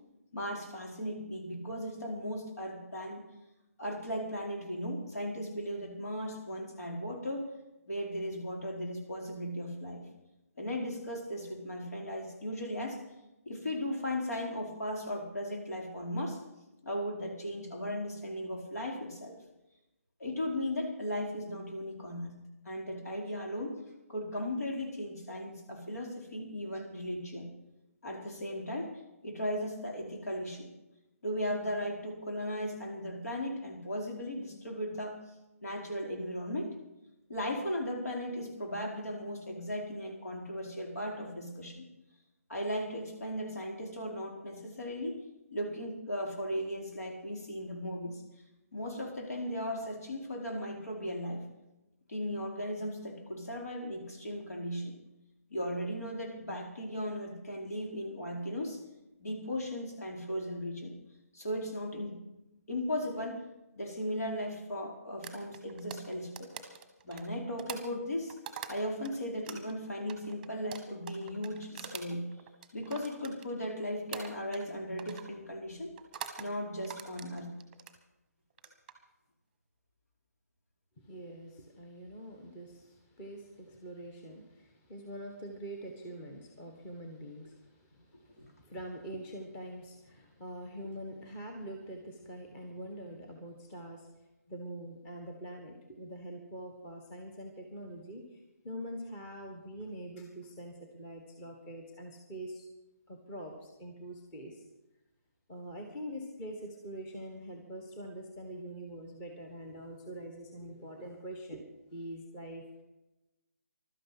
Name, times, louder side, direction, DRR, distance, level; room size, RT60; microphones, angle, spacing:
voice 1, 0.3-3.2 3.8-7.5 7.9-10.0 10.6-13.0 13.4-16.4 16.8-19.4 20.2-22.4 22.6-23.8 24.1-27.5 28.0-28.9 29.2-30.7 31.2-35.2 35.6-36.7 37.3-41.8 42.5-45.2 45.5-48.2 48.7-51.4 52.1-54.9 55.5-58.8 59.2-60.9 61.3-62.2 62.7-63.4 63.7-66.5 67.0-68.3 68.7-72.3 72.7-75.9 76.4-77.5 88.4-88.5, equal, 70° left, 0 dB, 4.8 m, -37 dB
sound 1, 65.2-69.1 69.5-73.7 74.1-74.7 75.0-75.3 76.0-76.5 76.8-78.0 78.5-78.9, right 7 dB, 10° right, 1.3 m, -44 dB
voice 2, 81.1-94.1 94.5-98.4 98.6-102.7 103.1-104.6 105.5-111.6 111.9-112.8, right 1 dB, 15° left, 3 dB, 1.4 m, -44 dB
16.0 x 12.5 x 6.0 m, 0.97 s
hypercardioid pair, 165°, 9 cm